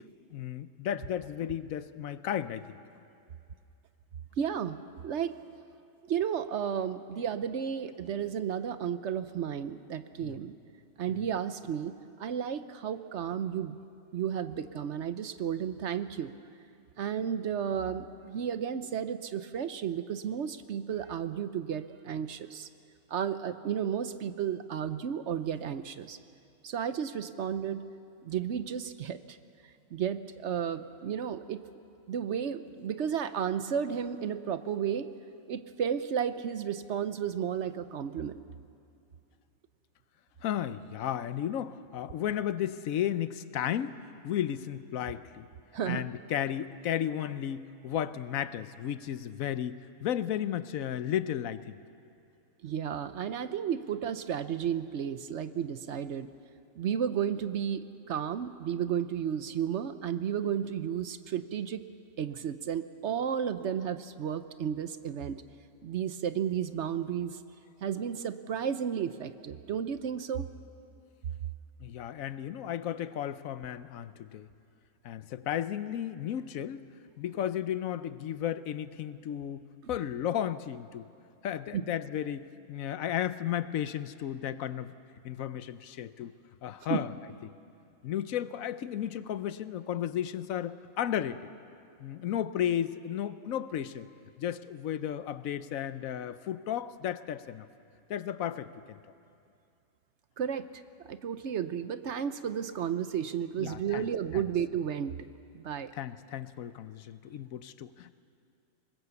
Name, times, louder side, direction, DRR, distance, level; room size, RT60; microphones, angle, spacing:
voice 1, 0.3-2.7 10.2-10.3 11.1-11.2 40.4-44.0 44.2-45.5 45.9-51.8 71.8-74.5 75.0-76.8 77.2-79.6 79.9-81.1 81.4-84.9 85.2-86.3 86.6-87.1 87.4-87.5 88.0-91.5 92.0-94.1 94.4-97.7 98.1-99.0 103.6-104.1 104.3-104.4 105.9-108.1, left 10 dB, 75° left, 14 dB, 1.1 m, -34 dB
voice 2, 4.4-4.8 5.0-5.4 6.0-10.5 11.0-11.9 12.2-13.8 14.1-16.3 17.0-22.7 23.1-26.2 26.6-27.8 28.2-29.4 29.9-31.7 32.1-35.1 35.5-38.4 45.7-46.0 52.6-56.3 56.8-61.8 62.2-65.4 65.8-67.4 67.8-70.5 81.7-81.8 86.9-87.0 100.4-100.8 101.1-105.2 105.5-105.9, right 8 dB, 60° right, 12 dB, 0.9 m, -33 dB
24.0 x 20.5 x 7.0 m, 2.5 s
omnidirectional pair, 1.4 m